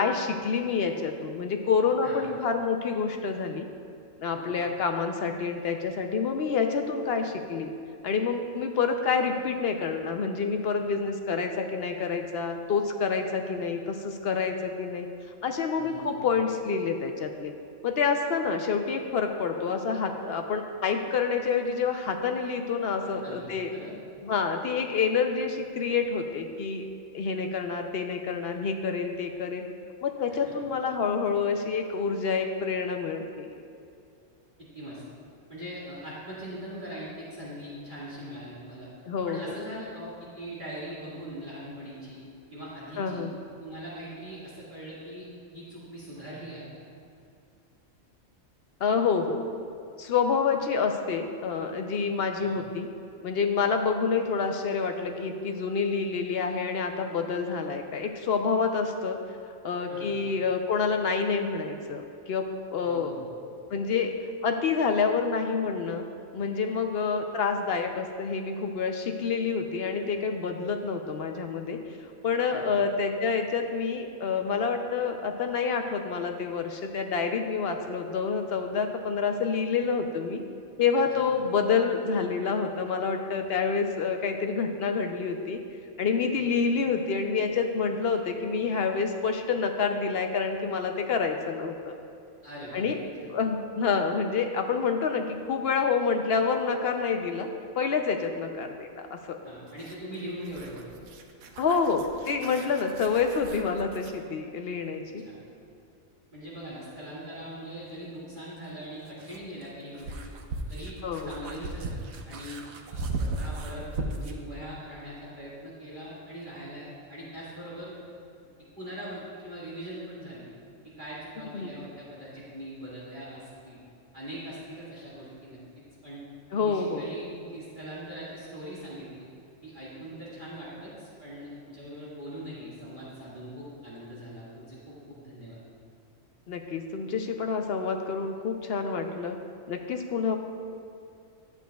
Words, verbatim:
काय शिकली मी याच्यातून? म्हणजे कोरोना पण ही फार मोठी गोष्ट झाली आपल्या कामांसाठी आणि त्याच्यासाठी. मग मी याच्यातून काय शिकली? आणि मग मी परत काय रिपीट नाही करणार. म्हणजे मी परत बिझनेस करायचा की नाही करायचा? तोच करायचा की नाही? तसंच करायचं की नाही? असे मग मी खूप पॉइंट्स लिहिले त्याच्यातले. मग ते असतं ना, शेवटी एक फरक पडतो. असं हात आपण टाइप करण्याच्या ऐवजी जेव्हा हाताने लिहितो ना, असं ते हां, ती एक एनर्जी अशी क्रिएट होते, की हे नाही करणार, ते नाही करणार, हे करेन, ते करेन. मग त्याच्यातून मला हळू अशी एक ऊर्जा, एक प्रेरणा मिळत गेली. किती मस्त! म्हणजे अ, आत्मचिंतन करायची एक संधी छानशी मिळाली तुम्हाला. हो, पण असं हो. झालं का हो, की ती डायरी बघून लहानपणीची किंवा हां, आधीची हां. तुम्हाला काहीतरी असं कळलं, की ही चूक मी सुधारली आहे? अ, हो, हो. स्वभावाची असते अ, जी माझी होती. म्हणजे मला बघूनही थोडं आश्चर्य वाटलं, की इतकी जुनी लिहिलेली आहे आणि आता बदल झालाय का? एक स्वभावात असतं अ, की अ, कोणाला नाही, नाही म्हणायचं किंवा अ, हो. म्हणजे अति झाल्यावर नाही म्हणणं म्हणजे मग अ, त्रासदायक असतं हे मी खूप वेळा शिकलेली होती आणि ते काही बदलत नव्हतं माझ्यामध्ये. पण अ, बरं. त्याच्या ह्याच्यात मी अ, मला वाटतं आता नाही आठवत मला ते वर्ष त्या डायरीत मी वाचलं होतं. चौदा का पंधरा असं लिहिलेलं होतं मी. तेव्हा तो अच्छा. बदल झालेला होता. मला वाटतं त्यावेळेस अ, काहीतरी घटना घडली होती आणि मी ती लिहिली होती आणि मी याच्यात म्हटलं होतं, की मी ह्यावेळेस स्पष्ट नकार दिलाय कारण की मला ते करायचं नव्हतं. अरे वाह! आणि अ, हां, म्हणजे आपण म्हणतो ना, की खूप वेळा हो म्हटल्यावर नकार नाही दिला. पहिल्याच याच्यात नकार दिला असं. हां. आणि ते तुम्ही लिहून ठेवलं मग? हो, हो. ते म्हटलं ना, सवयच होती मला तशी ती लिहिण्याची. छान. म्हणजे बघा ना, स्थलांतरामुळे जरी नुकसान झालं आणि कठीण गेल्या काही गोष्टी, तरी हो, सामोरेही गेलात आणि अ, स्वतः परत तुम्ही उभ्या राहण्याचा प्रयत्न केला आणि राहिलात आणि त्याचबरोबर एक पुनरावृत्ती किंवा रिव्हिजन पण झाली, की काय चुका केल्या होत्या, कदाचित मी बदलल्या असतील. अनेक असतीलच अशा गोष्टी नक्कीच. पण हो, तुम्ही जी हो. काही ही स्थलांतराची स्टोरी सांगितली, ती ऐकून तर छान वाटलंच, पण तुमच्याबरोबर बोलूनही, संवाद साधून खूप आनंद झाला. तुमचे खूप खूप धन्यवाद. नक्कीच. तुमच्याशी पण हा संवाद करून खूप छान वाटलं. नक्कीच पुन्हा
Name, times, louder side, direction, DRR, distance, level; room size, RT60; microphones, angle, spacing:
voice 1, 0.0-3.7 4.2-7.7 8.0-15.1 15.4-17.5 17.8-23.7 24.2-26.9 27.1-29.7 30.0-33.5 39.1-39.4 43.0-43.3 48.8-49.4 50.0-52.9 53.2-59.2 59.6-63.1 63.7-64.1 64.4-66.0 66.3-71.8 72.2-80.4 80.8-85.6 86.0-91.9 92.7-93.0 93.3-97.5 97.8-99.4 101.6-105.2 111.0-111.4 121.5-121.7 126.5-127.1 136.5-139.4 139.7-140.3, left 5 dB, 65° left, 5 dB, 0.6 m, -28 dB
voice 2, 15.8-16.3 23.0-23.9 30.3-30.5 34.6-35.0 35.5-38.9 39.3-42.2 42.5-43.2 43.6-45.3 45.5-46.8 52.4-52.5 59.9-60.2 62.8-63.3 72.5-72.7 81.2-81.3 92.4-92.8 93.2-93.3 99.4-100.8 105.1-105.4 106.3-110.3 110.7-111.0 111.2-112.0 112.3-112.6 112.9-117.9 118.8-120.5 121.0-123.8 124.1-125.6 126.0-126.2 126.6-129.3 129.6-135.6, equal, 35° right, -9 dB, 2.0 m, -41 dB
sound 1, 99.7-104.2 106.6-106.7 108.6-114.5, right 2 dB, 80° right, 1.1 m, -37 dB
11.5 x 8.2 x 2.3 m, 2.5 s
omnidirectional pair, 1.4 m